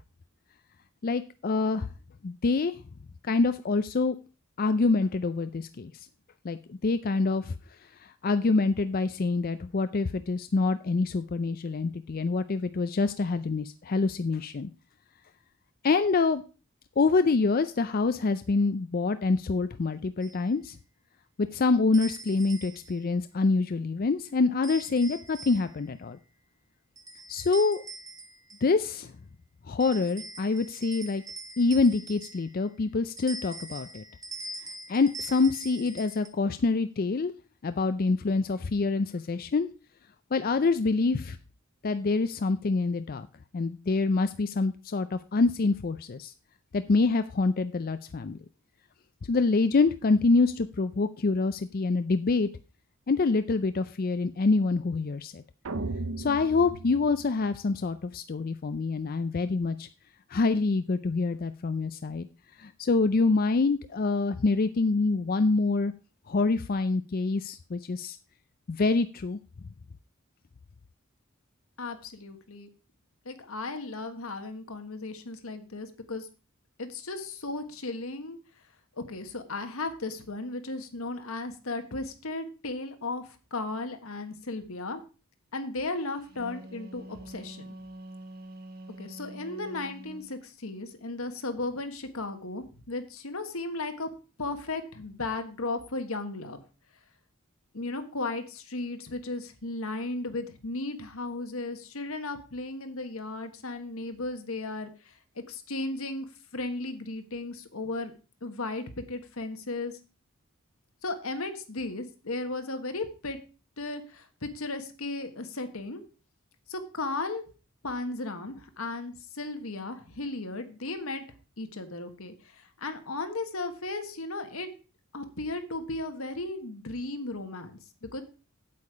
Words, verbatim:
Like uh, they kind of also argumented over this case. Like they kind of argumented by saying that what if it is not any supernatural entity, and what if it was just a hallucin- hallucination. And uh, over the years, the house has been bought and sold multiple times, with some owners claiming to experience unusual events and others saying that nothing happened at all. So, this horror, I would say, like even decades later, people still talk about it. And some see it as a cautionary tale about the influence of fear and secession, while others believe that there is something in the dark and there must be some sort of unseen forces that may have haunted the Lutz family. So the legend continues to provoke curiosity and a debate and a little bit of fear in anyone who hears it. So I hope you also have some sort of story for me, and I'm very much highly eager to hear that from your side. So, do you mind uh, narrating me one more horrifying case, which is very true? Absolutely. Like, I love having conversations like this because it's just so chilling. Okay, so I have this one which is known as the Twisted Tale of Carl and Sylvia, and their love turned into obsession. Okay, so in the nineteen sixties, in the suburban Chicago, which you know seemed like a perfect backdrop for young love, you know, quiet streets which is lined with neat houses, children are playing in the yards, and neighbors they are exchanging friendly greetings over white picket fences. So amidst this, there was a very pit, uh, picturesque uh, setting. So Carl Panzram and Sylvia Hilliard they met each other, okay, and on the surface, you know, it appeared to be a very dream romance because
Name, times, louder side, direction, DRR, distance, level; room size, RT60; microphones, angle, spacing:
voice 1, 1.0-1.9 2.2-2.8 3.2-4.2 4.6-6.1 6.4-7.5 8.0-14.7 15.8-16.4 17.0-20.8 21.4-26.2 27.3-27.8 28.6-29.1 29.7-31.2 31.6-34.0 34.9-37.3 37.6-39.7 40.3-41.4 41.8-43.3 43.5-46.3 46.7-48.4 49.2-52.5 53.1-55.4 56.2-59.9 60.3-62.3 62.6-65.9 66.3-68.2 68.7-69.4, left 3 dB, 45° left, 11 dB, 0.4 m, -26 dB
sound 1, 20.2-20.4 21.9-23.0 24.6-25.9 27.0-28.7 29.8-32.7 33.2-36.3, right 2 dB, 15° right, 1.1 m, -43 dB
sound 2, 55.6-57.9, right 2 dB, 80° right, 0.9 m, -36 dB
voice 2, 71.8-72.7 73.2-76.3 76.8-78.4 79.0-85.0 85.5-87.8 89.0-94.1 94.4-96.6 97.7-105.1 105.5-106.3 106.5-108.1 108.4-109.9 111.0-113.4 113.8-116.0 116.7-117.5 117.8-121.2 121.6-124.7 125.1-128.2, left 2 dB, 80° left, 7 dB, 1.5 m, -35 dB
Wind instrument woodwind instrument, 86.1-90.3, right 1 dB, 45° right, 1.1 m, -45 dB
8.6 x 8.4 x 4.8 m, 0.34 s
head